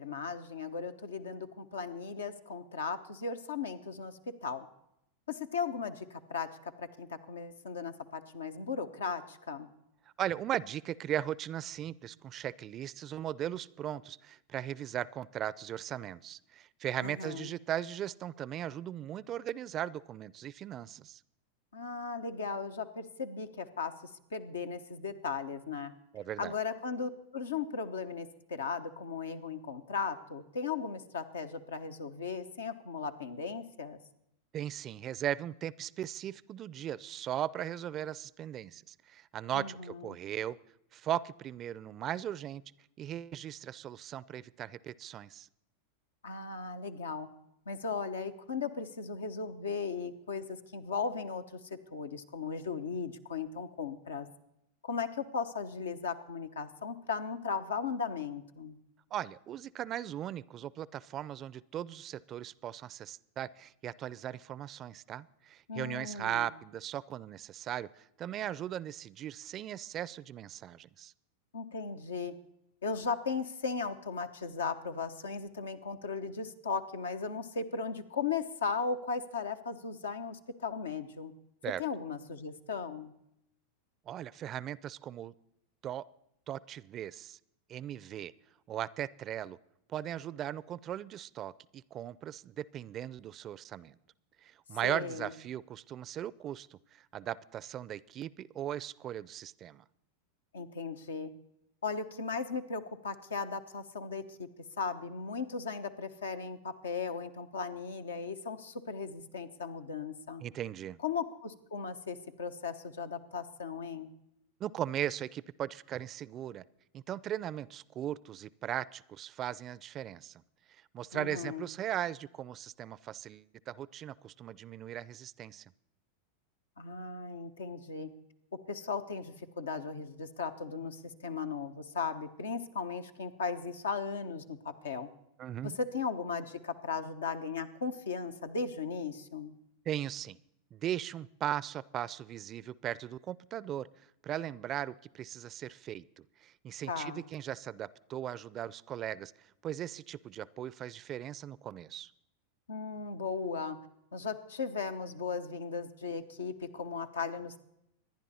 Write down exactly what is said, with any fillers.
Enfermagem, agora eu estou lidando com planilhas, contratos e orçamentos no hospital. Você tem alguma dica prática para quem está começando nessa parte mais burocrática? Olha, uma dica é criar rotinas simples, com checklists ou modelos prontos para revisar contratos e orçamentos. Ferramentas Uhum. digitais de gestão também ajudam muito a organizar documentos e finanças. Ah, legal, eu já percebi que é fácil se perder nesses detalhes, né? É verdade. Agora, quando surge um problema inesperado, como um erro em contrato, tem alguma estratégia para resolver sem acumular pendências? Tem sim, reserve um tempo específico do dia só para resolver essas pendências. Anote o que Uhum. ocorreu, foque primeiro no mais urgente e registre a solução para evitar repetições. Ah, legal. Mas olha, e quando eu preciso resolver e coisas que envolvem outros setores, como o jurídico ou então compras, como é que eu posso agilizar a comunicação para não travar o andamento? Olha, use canais únicos ou plataformas onde todos os setores possam acessar e atualizar informações, tá? Reuniões Hum, rápidas, só quando necessário, também ajuda a decidir sem excesso de mensagens. entendi. Eu já pensei em automatizar aprovações e também controle de estoque, mas eu não sei por onde começar ou quais tarefas usar em um hospital médio. Você tem Certo. alguma sugestão? Olha, ferramentas como To- TOTVES, M V ou até Trello podem ajudar no controle de estoque e compras, dependendo do seu orçamento. O maior Sei. desafio costuma ser o custo, a adaptação da equipe ou a escolha do sistema. Entendi. Olha, o que mais me preocupa aqui é a adaptação da equipe, sabe? Muitos ainda preferem papel ou então planilha e são super resistentes à mudança. Entendi. Como costuma ser esse processo de adaptação, hein? No começo, a equipe pode ficar insegura, então treinamentos curtos e práticos fazem a diferença. Mostrar exemplos Uhum. reais de como o sistema facilita a rotina costuma diminuir a resistência. Ah, entendi. O pessoal tem dificuldade ao registrar tudo no sistema novo, sabe? Principalmente quem faz isso há anos no papel. Uhum. Você tem alguma dica para ajudar a ganhar confiança desde o início? Tenho sim. Deixe um passo a passo visível perto do computador para lembrar o que precisa ser feito. Incentive Tá. quem já se adaptou a ajudar os colegas, pois esse tipo de apoio faz diferença no começo. Hum, boa. Nós já tivemos boas-vindas de equipe como um atalho no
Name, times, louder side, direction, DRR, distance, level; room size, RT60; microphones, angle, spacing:
voice 1, 0.0-4.7 5.3-9.7 17.0-17.5 21.7-25.9 26.4-34.0 39.5-40.2 46.2-47.3 47.7-51.6 51.9-54.3 54.8-58.8 65.7-66.5 71.5-72.3 72.8-81.3 81.8-83.1 94.8-95.3 100.5-101.3 101.8-104.5 104.8-110.4 111.0-114.1 121.1-121.6 126.8-128.1 128.7-135.1 135.8-139.5 146.9-147.2 152.7-153.8 154.1-157.6, left 5 dB, 80° left, 8 dB, 1.0 m, -37 dB
voice 2, 10.2-21.2 26.1-26.5 34.5-40.6 40.9-42.6 43.0-45.5 59.1-71.1 81.6-81.8 84.1-85.3 85.8-86.0 86.5-87.4 87.7-88.3 88.7-89.6 89.9-94.0 94.4-99.8 110.4-111.0 114.6-116.6 116.9-120.4 120.7-125.7 135.4-135.8 139.9-140.4 140.7-149.3 149.6-152.1, right 11 dB, 35° right, 21 dB, 0.5 m, -38 dB
25.5 x 10.5 x 4.2 m, 0.80 s
hypercardioid pair, 95°, 0 cm